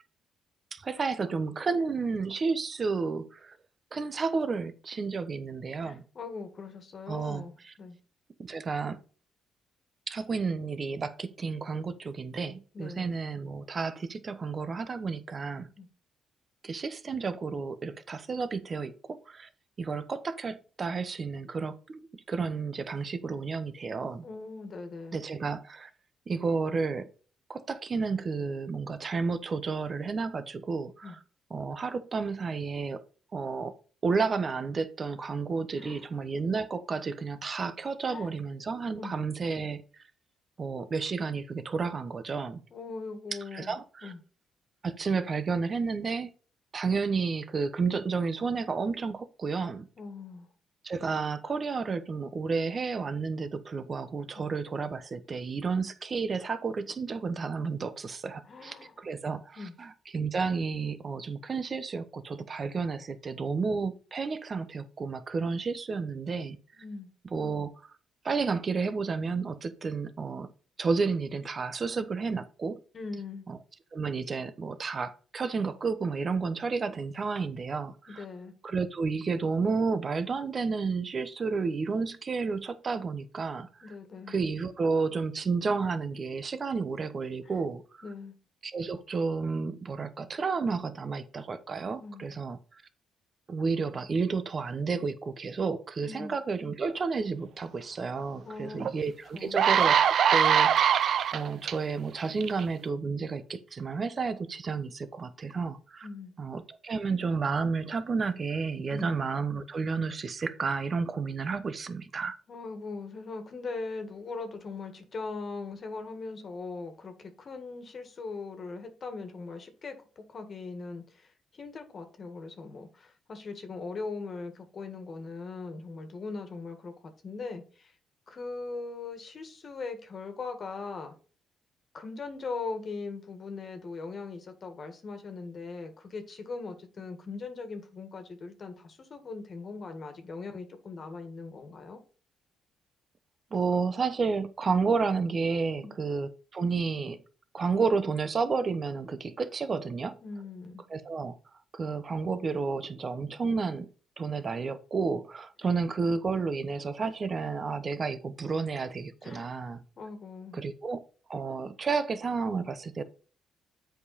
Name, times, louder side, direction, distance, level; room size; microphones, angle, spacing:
voice 1, 0.7-3.6 3.9-6.0 7.1-7.7 8.4-9.0 10.1-15.7 16.6-19.5 19.8-24.2 25.1-25.9 26.3-27.1 27.5-31.2 31.5-33.0 33.3-33.7 34.0-39.8 40.6-42.6 43.5-44.1 44.8-46.3 46.7-49.8 50.8-66.6 67.3-67.7 68.2-70.5 70.8-72.8 73.5-73.6 73.9-78.2 78.6-83.9 84.3-88.1 88.6-92.8 93.5-100.0 100.3-101.0 101.3-106.1 106.4-112.4 143.5-147.2 147.5-150.2 150.9-151.4 151.7-153.9 154.2-159.8 160.5-161.0 161.3-163.0, right 4 dB, 40° right, 0.9 m, -31 dB
voice 2, 5.8-8.0 12.7-13.1 15.8-15.9 24.2-25.2 31.0-31.2 35.8-36.0 38.1-38.3 39.0-39.1 42.7-43.7 44.0-44.2 50.0-50.5 54.3-54.5 58.4-59.0 59.6-59.7 66.7-67.1 72.9-73.4 78.1-78.5 83.8-84.3 88.0-88.3 92.0-92.3 96.0-96.4 98.4-98.9 99.3-99.6 106.0-106.3 108.9-109.1 112.5-126.9 127.2-127.9 128.3-131.1 131.9-142.0 145.8-145.9 150.2-150.8 159.2-159.5 160.0-160.6, left 4 dB, 45° left, 1.7 m, -40 dB
sound 1, 98.8-98.9 99.4-101.7 102.4-102.6, right 8 dB, 65° right, 0.5 m, -22 dB
8.1 x 5.2 x 4.1 m
cardioid pair, 90°, 0 cm